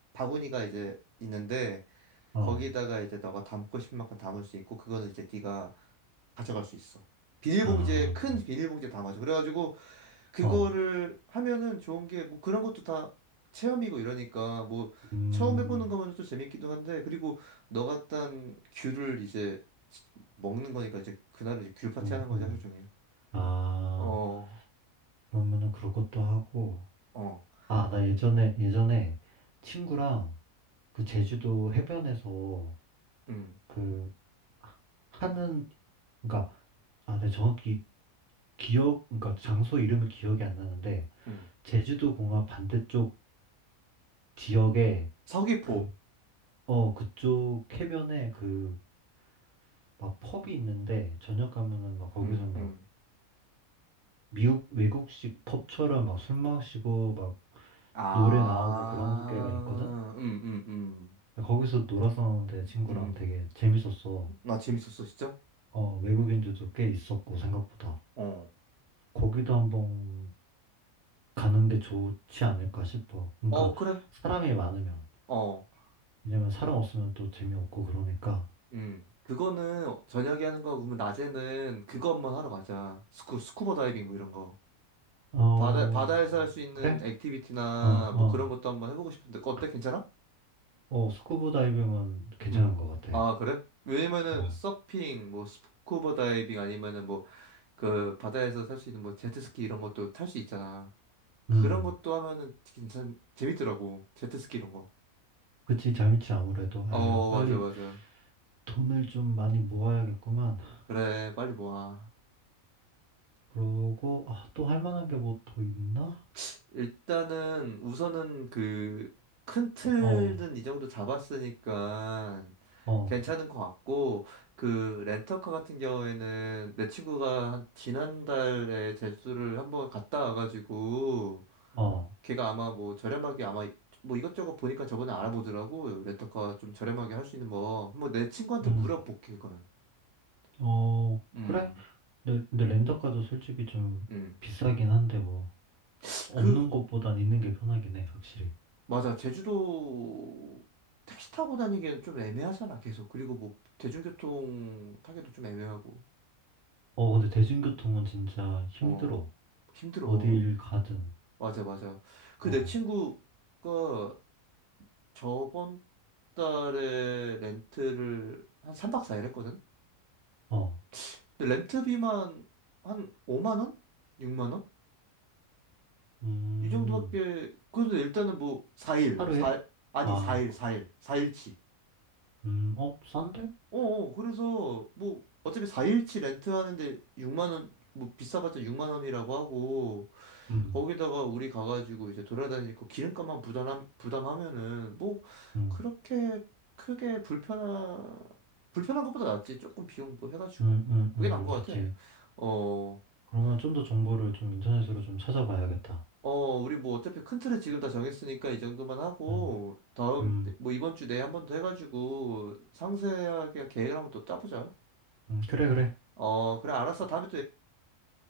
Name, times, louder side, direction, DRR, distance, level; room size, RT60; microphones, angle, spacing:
voice 1, 0.1-1.8 2.5-4.5 4.9-5.7 6.4-6.9 7.4-13.1 13.5-14.9 15.3-19.6 20.4-22.9 24.0-24.5 27.1-27.4 33.3-33.5 41.3-41.5 45.3-45.8 52.2-52.8 57.9-61.1 62.9-63.1 64.4-65.3 68.2-68.5 73.5-74.0 75.3-75.6 78.7-79.0 79.3-84.5 85.6-90.0 92.5-92.7 93.1-95.6 95.9-100.9 101.5-102.5 102.8-104.8 106.9-107.9 110.9-112.0 116.4-119.1 119.5-122.8 123.1-131.4 132.3-133.7 134.0-139.0 139.3-139.6 141.3-141.7 144.1-144.3 146.0-146.6 148.9-150.6 151.1-153.5 153.8-156.0 158.8-159.1 159.7-160.4 161.4-163.2 163.6-164.1 165.2-165.8 166.4-168.4 168.6-169.6 170.9-172.4 172.8-173.7 174.2-174.6 176.6-179.6 179.9-181.5 183.7-196.4 196.8-198.2 198.7-200.8 201.2-201.9 202.4-203.0 206.2-214.7 216.2-217.4, right 4 dB, 55° right, 2 dB, 0.9 m, -34 dB
voice 2, 7.6-8.1 10.4-10.6 15.1-15.8 22.0-22.6 23.3-24.1 25.3-26.8 27.7-29.1 29.6-30.3 30.9-32.7 33.7-34.1 34.6-34.7 35.1-35.6 36.2-36.6 37.1-37.8 38.6-43.1 44.4-45.1 45.7-45.8 46.7-48.7 50.0-52.7 54.3-57.8 58.1-59.9 61.4-64.3 65.7-67.9 69.1-70.3 71.4-73.7 74.2-75.0 76.2-78.4 85.3-86.1 86.8-87.0 87.8-88.4 90.9-93.2 94.3-94.5 101.5-101.9 105.7-107.9 108.7-110.8 113.5-116.2 120.0-120.3 122.9-123.1 131.7-132.1 138.6-138.9 140.6-141.2 141.4-141.9 142.2-144.0 144.4-145.5 146.3-148.5 157.0-159.3 160.1-161.1 162.4-162.5 170.5-170.8 176.2-177.1 179.2-179.5 180.0-180.4 182.4-183.5 190.5-190.8 195.5-195.8 200.6-201.9 203.3-206.0 209.3-209.4 210.2-210.5 215.3-215.9, right 3 dB, 75° right, 1 dB, 1.3 m, -29 dB
3.4 x 2.0 x 2.9 m, 0.26 s
omnidirectional pair, 1.5 m